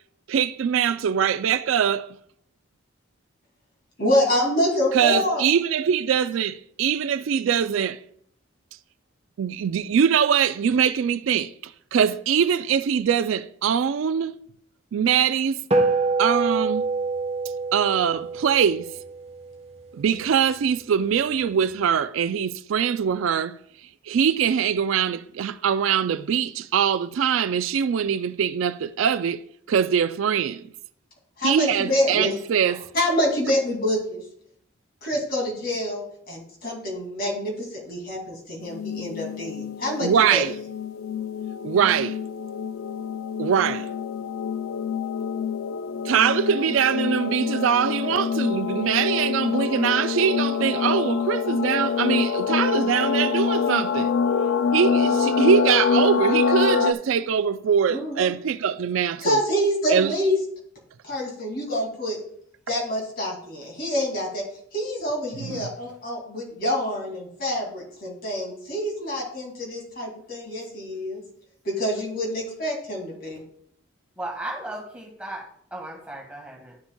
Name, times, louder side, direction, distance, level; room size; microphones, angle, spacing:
voice 1, 0.3-2.1 4.9-8.0 9.4-14.4 14.9-15.6 16.2-16.8 17.7-18.8 19.9-23.6 24.1-29.4 29.7-30.6 31.4-32.8 40.0-40.5 41.6-42.2 43.4-43.9 46.0-54.1 54.7-59.4 59.9-60.1 65.4-65.7, right 8 dB, 80° right, 0.4 m, -22 dB
voice 2, 4.0-5.4 31.4-32.3 32.9-34.2 35.0-40.4 57.9-58.3 59.2-60.4 61.0-62.2 62.7-64.4 64.7-71.2 71.6-73.4, left 1 dB, 45° left, 2.4 m, -26 dB
sound 1, 15.7-20.4, right 3 dB, 30° right, 0.8 m, -26 dB
sound 2, 38.6-56.9, left 6 dB, 85° left, 0.4 m, -25 dB
voice 3, 74.2-75.4 75.7-76.7, right 1 dB, 5° right, 1.6 m, -36 dB
11.5 x 7.0 x 2.3 m
head